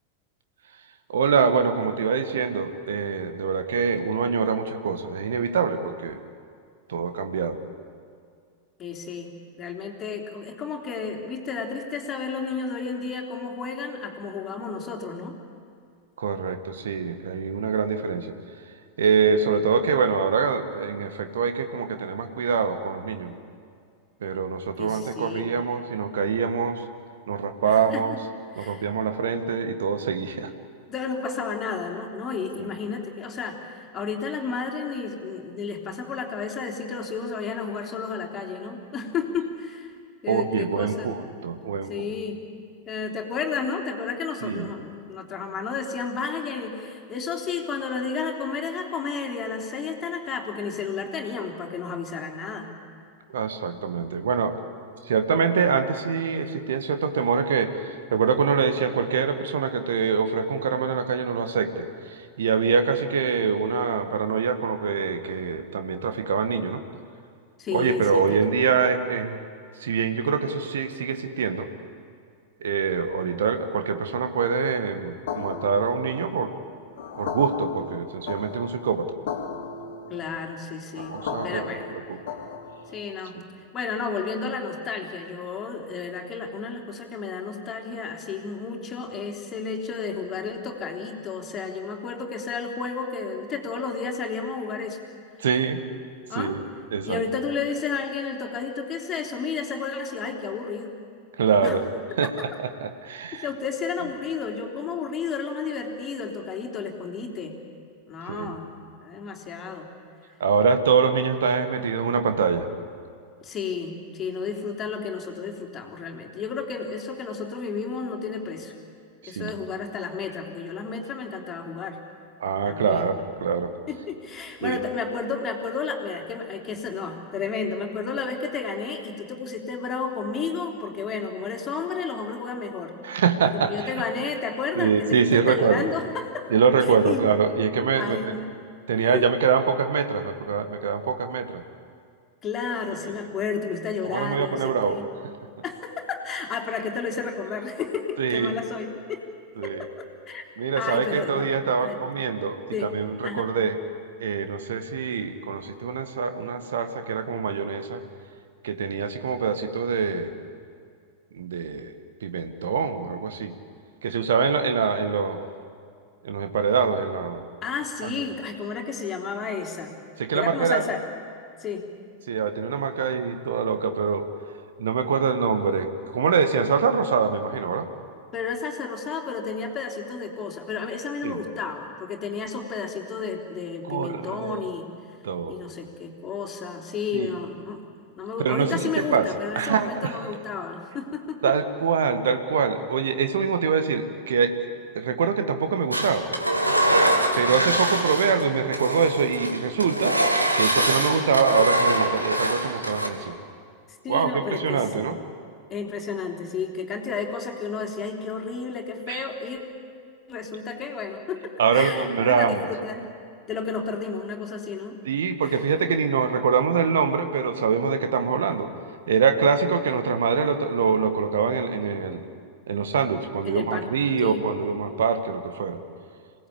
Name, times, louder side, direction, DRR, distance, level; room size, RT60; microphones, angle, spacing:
voice 1, 1.1-6.2 6.9-7.6 16.2-18.3 19.0-23.4 24.2-26.8 27.3-28.2 28.6-30.5 40.3-41.9 44.4-44.7 53.3-54.6 55.1-66.8 67.7-69.4 69.8-71.7 72.6-76.5 77.2-79.1 80.9-82.2 95.4-95.8 96.4-96.6 96.9-97.2 101.4-101.9 102.2-103.5 108.3-108.6 110.4-112.7 119.2-119.5 122.4-123.7 124.6-124.8 133.0-133.9 134.8-135.9 136.5-138.2 138.9-141.6 144.1-145.0 148.2-148.5 149.6-149.8 150.6-153.8 154.2-158.0 158.6-160.3 161.3-161.9 162.2-163.6 164.0-165.4 166.2-167.4 168.0-168.1 170.2-170.8 172.3-174.3 174.8-177.9 181.2-181.4 183.9-184.7 185.2-185.6 187.1-187.3 188.4-189.3 189.6-190.2 191.4-194.6 194.9-196.3 197.4-200.2 200.5-203.4 204.1-205.2 209.1-209.3 211.6-212.6 215.1-218.7 219.1-222.3 222.7-225.8, right 6 dB, 65° right, 8 dB, 1.7 m, -24 dB
voice 2, 8.8-15.4 24.8-25.5 27.6-28.2 28.6-28.9 30.9-39.9 40.2-41.1 41.5-41.6 41.9-42.4 42.9-52.7 67.6-68.4 80.1-81.8 82.9-83.4 83.7-95.0 96.3-96.6 97.0-100.9 101.5-101.8 102.2-102.5 103.3-107.6 108.1-108.7 109.0-109.9 113.4-118.7 119.3-122.0 122.6-123.0 123.9-132.9 133.5-136.5 137.0-137.3 138.0-138.5 139.0-139.3 142.4-145.1 145.6-149.2 149.5-149.9 150.3-150.4 150.8-152.1 152.7-152.9 153.2-153.5 167.6-169.9 170.3-171.0 171.6-171.9 178.3-184.9 185.5-187.8 188.2-191.5 197.3-197.7 204.0-205.1 205.7-209.6 210.3-213.1 213.5-215.0 215.4-215.9 223.5-223.9 224.2-224.5, left 5 dB, 25° left, 1 dB, 3.4 m, -32 dB
sound 1, 75.3-83.1, left 6 dB, 55° left, 2.3 m, -36 dB
Engine, 195.9-198.4 198.7-203.1, right 1 dB, 85° right, 2.0 m, -23 dB
27.0 x 18.5 x 8.6 m, 2.2 s
figure-of-eight pair, 90°, 0 cm